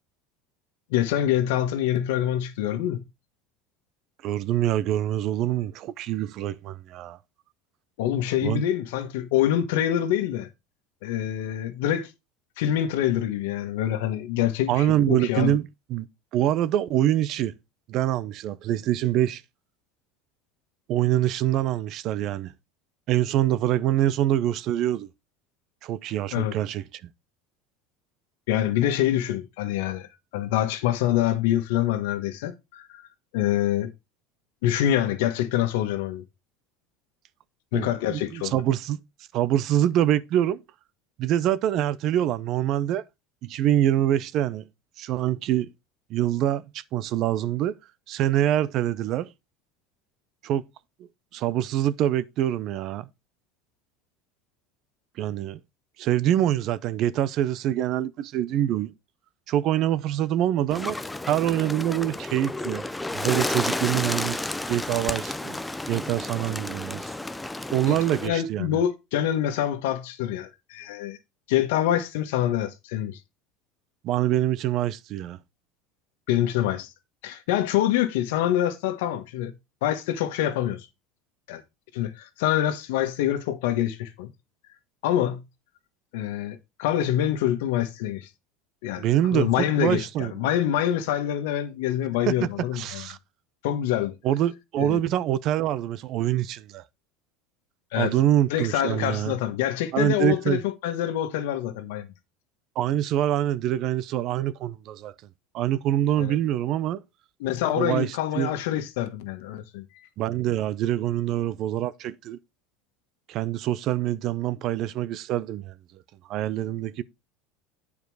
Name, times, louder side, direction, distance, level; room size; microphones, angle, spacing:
voice 1, 0.9-3.0 8.0-10.5 11.0-12.1 12.6-15.6 26.3-26.5 28.5-33.1 33.3-33.9 34.6-36.2 37.7-38.5 67.9-71.2 71.5-73.2 76.3-76.9 77.2-79.5 79.8-80.9 81.5-81.6 81.9-84.3 85.0-85.4 86.1-88.3 88.8-89.0 89.3-93.1 93.6-94.2 94.8-95.0 97.9-98.2 98.5-102.1 106.2-106.4 107.4-109.9, left 11 dB, 85° left, 1.4 m, -26 dB
voice 2, 4.2-7.2 8.4-8.6 14.7-15.6 15.9-16.1 16.3-17.5 17.9-19.4 20.9-22.5 23.1-25.1 25.8-26.8 37.7-39.0 39.3-40.6 41.2-43.0 43.4-44.6 45.0-45.7 46.1-46.6 46.9-47.8 48.1-49.3 50.4-50.6 51.3-53.1 55.2-55.6 56.0-58.9 59.5-61.0 61.3-62.8 63.1-64.4 64.7-65.6 65.9-67.1 67.7-68.8 74.0-75.4 89.0-89.5 89.8-90.3 92.7-93.2 94.2-96.8 98.0-99.3 99.9-100.6 102.8-105.1 105.5-107.0 107.7-108.5 110.2-112.4 113.3-115.7 116.3-117.0, right 12 dB, 50° right, 0.6 m, -25 dB
Bird, 60.7-68.3, left 2 dB, 5° left, 0.5 m, -31 dB
9.2 x 4.9 x 4.7 m
supercardioid pair, 140°, 0 cm